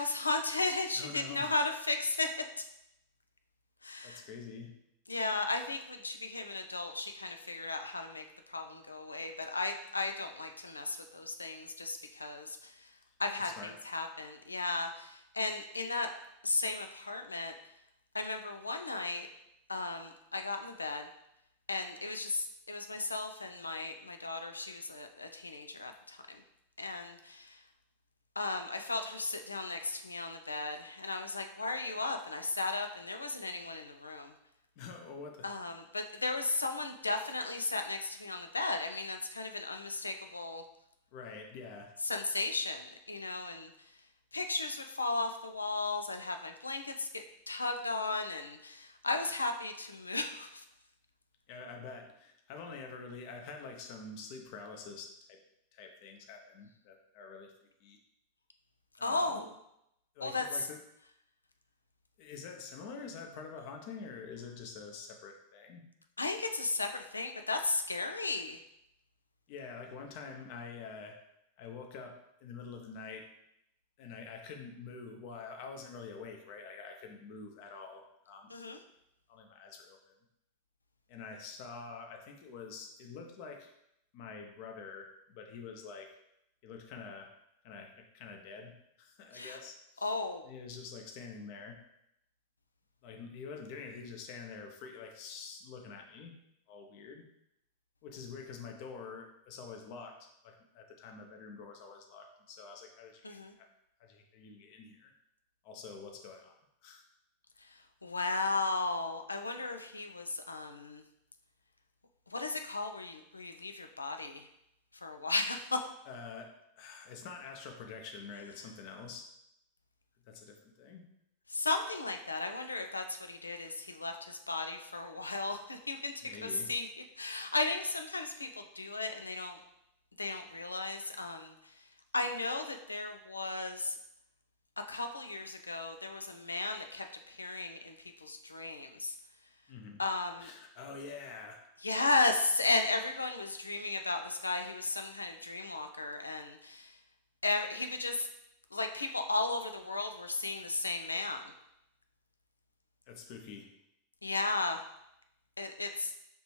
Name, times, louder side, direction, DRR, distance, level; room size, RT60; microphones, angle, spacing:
voice 1, 0.0-2.3 2.6-2.7 3.8-4.2 5.1-12.9 13.2-16.1 16.4-17.5 18.1-19.3 19.7-21.1 21.7-26.4 26.8-27.6 28.4-34.3 35.4-40.6 42.0-43.7 44.3-50.6 59.0-59.5 60.2-60.5 66.2-68.6 78.5-78.8 89.3-89.6 90.0-90.4 103.2-103.5 107.6-111.0 112.3-114.5 114.9-115.8 121.5-126.1 126.4-126.9 127.2-129.6 130.2-131.9 132.1-134.0 134.9-139.2 140.0-140.5 141.8-147.0 147.4-148.3 148.7-151.5 154.2-154.8 155.6-156.1, left 3 dB, 80° left, 6 dB, 0.4 m, -35 dB
voice 2, 0.9-1.6 4.0-4.7 13.4-13.8 34.8-35.6 41.1-41.9 51.5-55.4 55.7-58.0 59.0-59.5 60.1-60.8 62.2-65.8 69.5-71.2 71.6-73.3 74.0-78.5 79.3-80.1 81.1-83.7 84.1-86.1 86.6-87.3 87.6-90.2 90.4-91.8 93.0-96.3 96.7-97.2 98.0-103.7 104.0-105.1 105.6-107.0 116.1-119.3 120.2-121.0 126.2-126.7 139.7-140.0 140.4-141.6 153.1-153.7, left 5 dB, 45° left, 3 dB, 0.7 m, -47 dB
5.2 x 2.9 x 3.0 m, 0.80 s
figure-of-eight pair, 90°, 0 cm